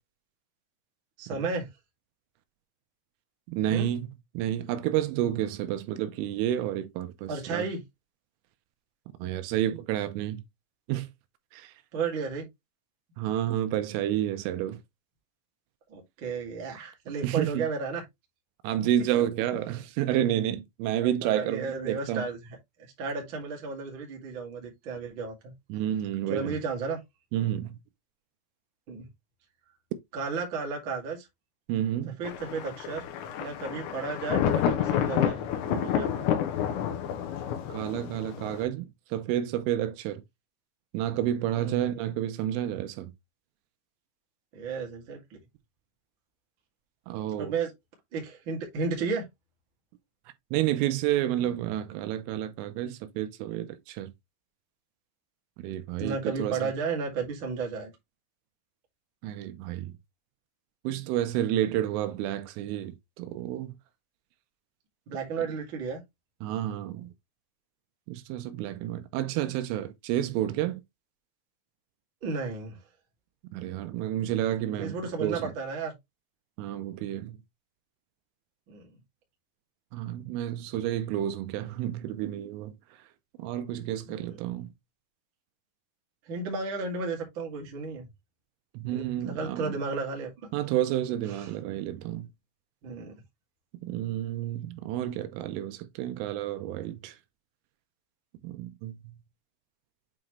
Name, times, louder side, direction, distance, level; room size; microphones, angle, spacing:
voice 1, 1.2-1.7 3.7-3.9 7.3-7.8 11.9-12.4 15.9-18.0 20.1-20.2 20.9-22.4 23.0-25.5 26.3-27.0 28.9-29.1 30.1-31.3 32.2-33.1 33.4-36.1 41.5-41.9 44.5-45.4 47.4-47.7 48.1-49.2 56.0-57.9 65.1-66.0 72.2-72.8 74.8-75.9 78.7-78.8 84.1-84.4 86.2-88.1 88.9-90.5 91.3-91.5 92.8-93.1, right 4 dB, 50° right, 1.4 m, -33 dB
voice 2, 3.5-4.1 4.3-7.7 9.2-10.4 10.9-11.1 11.5-11.7 13.2-14.8 17.2-17.7 18.6-22.3 25.7-26.6 27.3-27.8 31.7-32.2 37.7-40.2 40.9-43.1 47.1-47.5 50.5-54.1 55.6-56.7 59.2-59.9 60.8-63.7 65.4-65.5 66.4-67.1 68.1-70.8 73.5-75.0 75.2-75.5 76.6-77.4 79.9-82.7 83.4-84.7 88.7-89.8 90.5-92.3 93.8-97.2 98.4-98.9, right 12 dB, 80° right, 3.1 m, -30 dB
Thunder, 32.2-38.6, left 9 dB, 75° left, 2.9 m, -29 dB
8.6 x 3.7 x 3.0 m
omnidirectional pair, 5.8 m